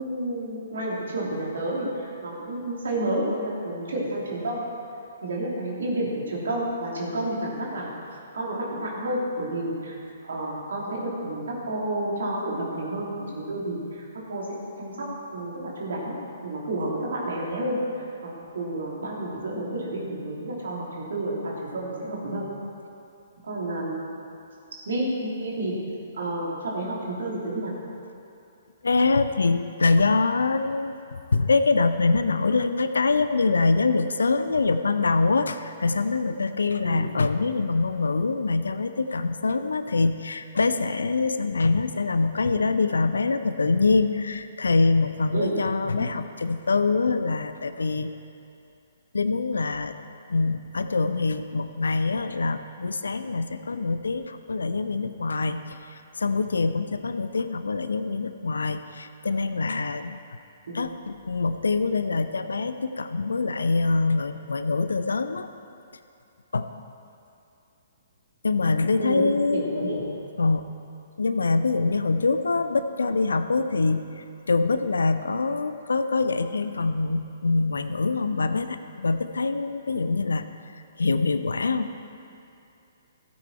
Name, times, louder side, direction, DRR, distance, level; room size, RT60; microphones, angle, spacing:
voice 1, 0.0-4.6 5.2-7.9 8.3-10.0 10.2-14.5 14.8-16.1 16.4-17.8 18.2-22.5 23.4-23.9 24.9-25.7 26.1-27.7 36.8-37.0 45.3-45.5 60.7-60.8 69.0-69.2 69.5-70.0, right 1 dB, 60° right, -3 dB, 2.9 m, -30 dB
voice 2, 28.8-30.9 31.3-48.1 49.1-50.0 50.3-60.2 60.7-65.5 66.5-66.7 68.4-70.7 71.2-80.5 81.0-81.9, left 3 dB, 70° left, 10 dB, 0.6 m, -24 dB
15.5 x 8.6 x 4.4 m, 2.7 s
figure-of-eight pair, 120°, 0 cm